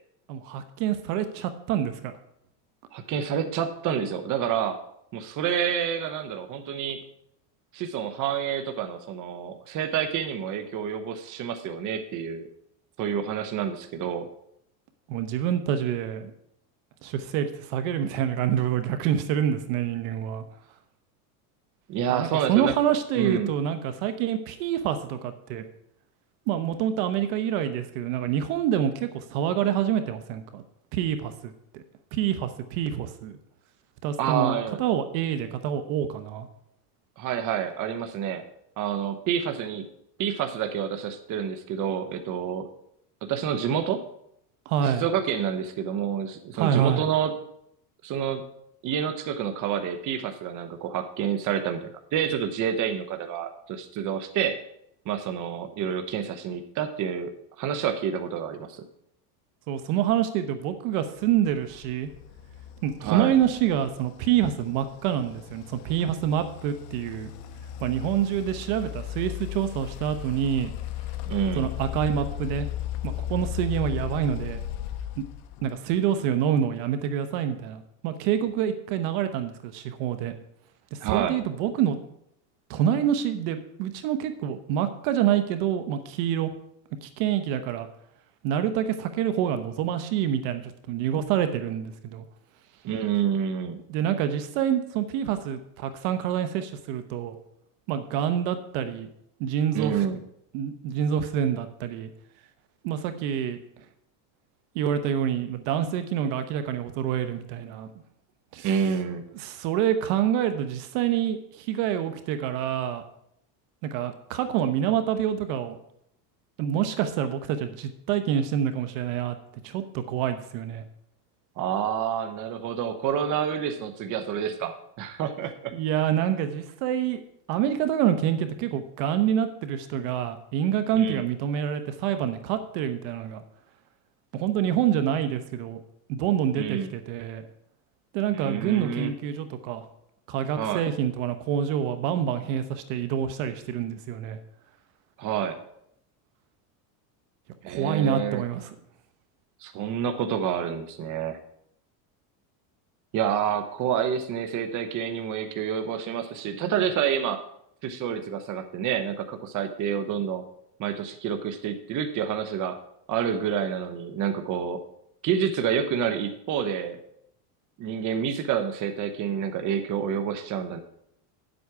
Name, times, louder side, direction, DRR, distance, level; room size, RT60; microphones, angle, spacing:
voice 1, 0.3-2.2 15.1-16.3 17.0-20.4 22.1-25.6 26.5-30.6 30.9-31.8 32.1-33.4 34.0-36.5 44.7-45.0 46.5-47.1 59.7-62.1 62.8-67.3 67.8-70.7 71.6-72.7 73.0-74.6 75.2-75.3 75.6-80.3 80.9-82.0 82.7-86.5 87.0-87.9 88.4-92.2 93.9-97.4 97.9-99.1 99.4-100.0 100.5-102.1 102.8-103.6 104.7-107.9 108.5-108.7 109.3-113.0 113.8-115.7 116.6-119.3 119.6-120.8 125.7-127.2 127.5-133.4 134.3-135.8 136.1-137.5 138.1-139.9 140.3-144.4 147.7-148.7, right 9 dB, 60° right, 9 dB, 1.0 m, -27 dB
voice 2, 2.9-4.8 5.1-7.0 7.7-12.5 13.0-14.3 21.9-22.7 23.1-23.5 34.2-34.8 37.2-38.4 38.8-39.9 40.2-42.7 43.2-44.0 44.8-47.3 48.0-48.4 48.8-54.6 55.1-57.3 57.6-58.8 63.0-63.3 71.3-71.7 81.0-81.4 92.8-93.8 99.7-100.2 108.6-109.2 121.6-125.7 130.9-131.2 136.6-136.9 138.3-139.1 140.6-140.8 145.2-145.6 147.6-148.4 149.6-151.4 153.1-157.4 157.8-160.4 160.8-162.8 163.1-164.8 165.2-167.0 167.8-170.8, right 8 dB, 40° right, 7 dB, 1.0 m, -28 dB
sound 1, 61.5-76.0, left 12 dB, 60° left, 0.9 m, -36 dB
9.7 x 7.9 x 4.7 m, 0.75 s
supercardioid pair, 130°, 49 cm